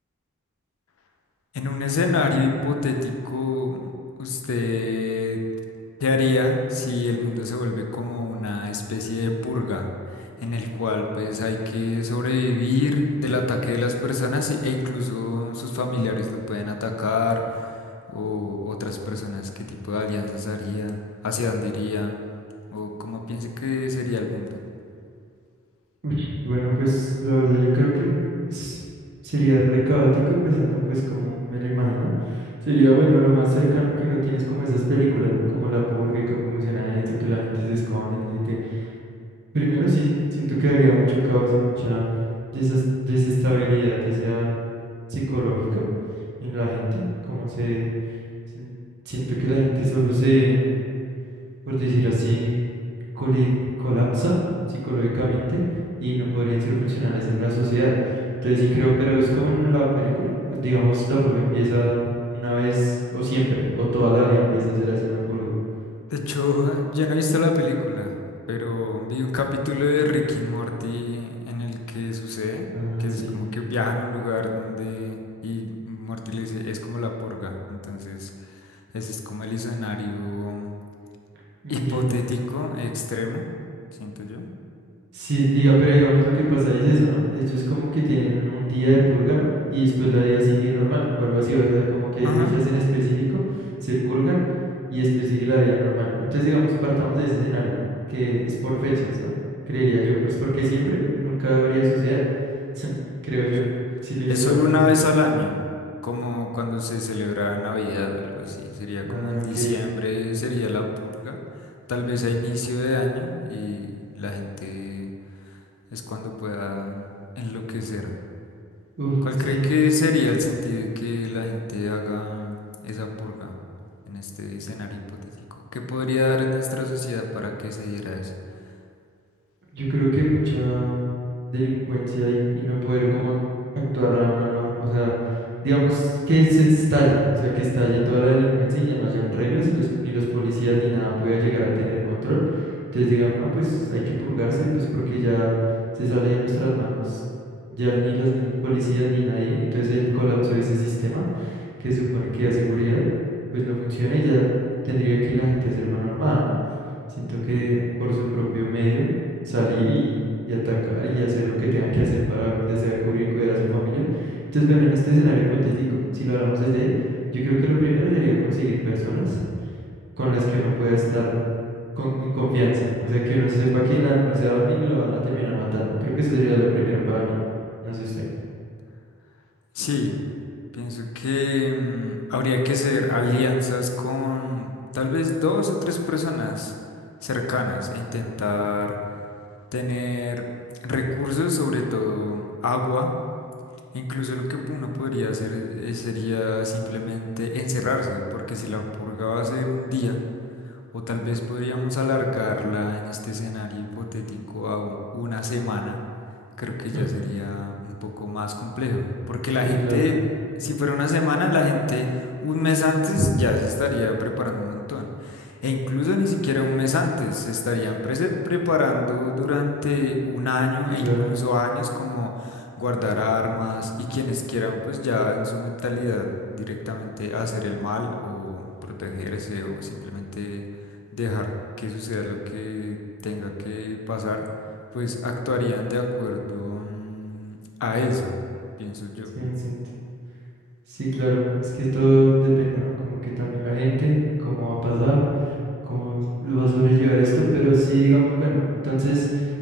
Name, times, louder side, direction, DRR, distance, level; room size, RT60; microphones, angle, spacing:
voice 1, 1.5-3.9 4.2-5.4 6.0-17.7 18.1-22.2 22.7-24.6 66.1-68.1 68.5-72.7 73.0-78.3 78.9-80.7 81.7-83.5 84.0-84.5 92.2-92.5 104.3-105.6 106.0-111.4 111.9-115.1 115.9-118.2 119.2-123.6 124.1-125.0 125.7-128.3 157.5-157.8 179.8-180.2 180.7-184.7 184.9-186.7 187.2-189.0 189.7-190.4 190.8-193.1 193.9-200.2 200.9-206.0 206.6-210.2 210.6-228.7 229.0-230.6 231.1-231.5 231.8-233.0 233.2-234.4 234.9-238.4 238.8-239.3, left 3 dB, 75° left, 4 dB, 0.4 m, -26 dB
voice 2, 26.0-28.2 28.5-28.8 29.2-32.1 32.7-38.8 39.5-42.1 42.5-42.8 43.1-44.6 45.1-45.8 46.4-47.9 48.5-48.7 49.1-50.8 51.7-52.5 53.1-53.5 53.8-54.4 54.7-55.6 56.0-58.2 58.4-65.5 72.7-73.3 81.6-82.0 85.1-93.4 93.8-94.4 94.9-99.3 99.7-102.2 102.8-102.9 103.2-103.7 104.0-104.9 109.0-109.7 119.0-119.2 119.4-119.6 129.7-131.1 131.5-133.4 133.9-135.1 135.6-145.5 146.0-147.2 147.7-153.0 153.5-154.4 154.8-156.5 157.2-159.1 159.5-166.9 167.3-169.4 170.2-171.3 172.0-177.3 177.8-178.2 206.9-207.0 209.6-210.0 213.2-213.3 221.0-221.3 239.3-239.8 240.9-245.2 245.9-249.4, right 1 dB, 55° right, -5 dB, 0.7 m, -21 dB
5.0 x 3.5 x 3.0 m, 2.3 s
head